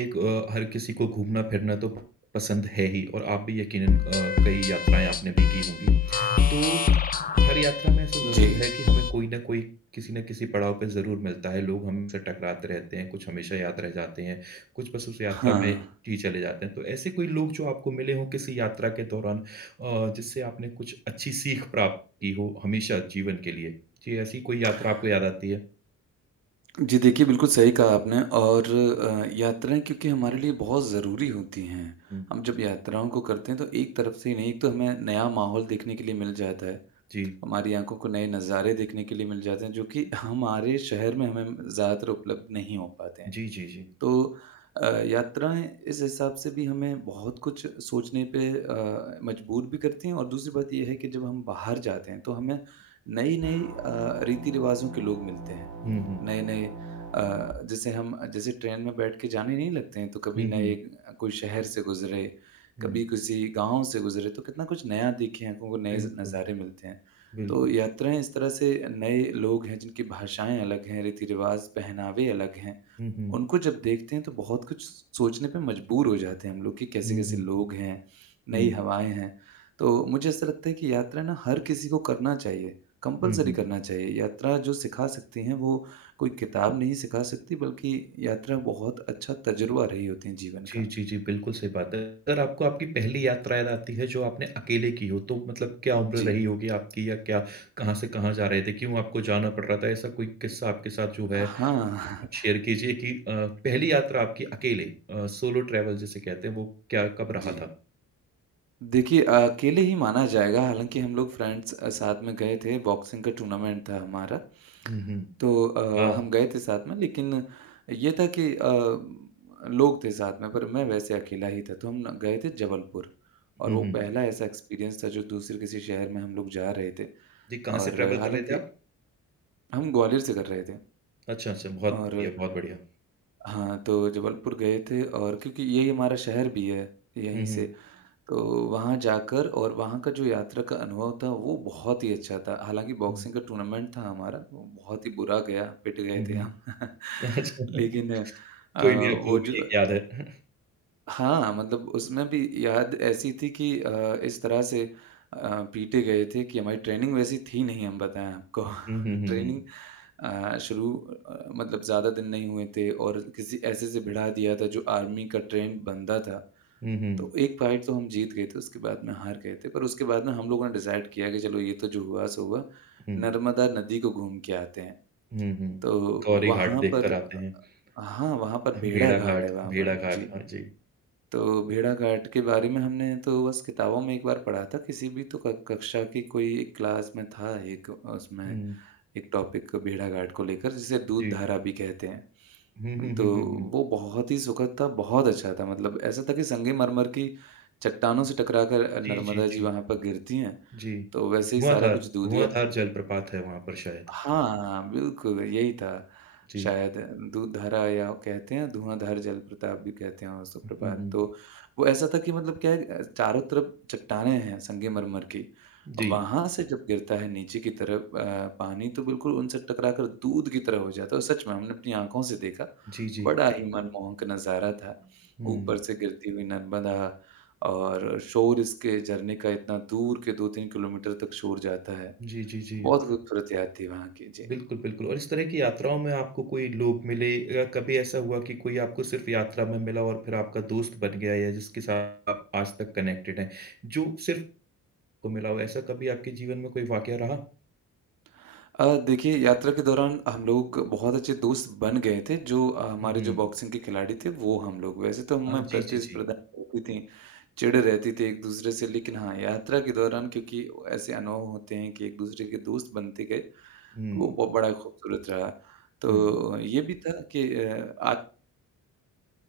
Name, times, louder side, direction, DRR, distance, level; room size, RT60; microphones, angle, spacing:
voice 1, 0.0-2.0 2.3-6.8 7.4-9.6 9.9-15.7 16.1-23.7 24.0-25.6 32.1-32.3 37.1-37.3 43.2-43.9 55.8-56.2 60.3-60.7 62.8-63.0 65.9-66.4 67.3-67.7 73.0-73.4 77.0-77.4 78.5-78.7 83.2-83.6 90.7-101.7 102.3-107.7 114.9-115.3 115.9-116.2 123.6-124.0 127.5-128.6 131.3-132.8 137.3-137.6 143.1-143.2 146.1-146.5 147.2-147.8 148.8-150.4 158.9-159.6 166.8-167.3 173.1-173.3 175.3-175.8 176.2-177.5 178.9-180.6 188.4-188.8 191.2-191.4 192.8-193.7 199.0-199.7 200.7-201.1 201.6-202.0 202.2-204.0 206.5-206.7 210.8-211.1 215.9-216.2 222.9-223.3 225.4-225.7 232.2-232.9 234.4-244.4 245.2-247.4 253.0-253.4 255.5-255.8 256.1-256.2 263.9-264.3 266.1-266.3, right 3 dB, 30° right, 7 dB, 1.4 m, -29 dB
sound 1, 3.9-9.1, left 7 dB, 25° left, 0.5 m, -22 dB
voice 2, 8.2-8.6 15.3-15.8 24.7-24.9 26.8-36.8 37.4-43.3 44.0-55.7 56.2-60.8 61.1-64.3 64.6-66.9 67.5-72.7 73.3-82.7 83.0-88.9 89.2-90.8 96.0-96.3 101.3-102.5 107.4-107.6 108.8-114.9 115.4-119.3 119.6-123.0 123.6-127.1 127.7-128.6 129.7-130.8 131.9-132.3 133.4-136.9 137.2-147.4 147.7-149.7 151.1-166.4 167.2-172.9 173.2-174.9 175.8-177.2 178.0-180.3 181.3-188.9 189.3-192.6 193.0-200.5 201.1-201.9 202.1-202.5 204.1-224.9 225.4-232.1 232.8-234.5 248.3-268.2, right 9 dB, 80° right, 10 dB, 0.8 m, -28 dB
sound 2, 53.4-57.5, right 4 dB, 65° right, 2.2 m, -39 dB
14.0 x 8.1 x 2.2 m, 0.35 s
cardioid pair, 125°, 33 cm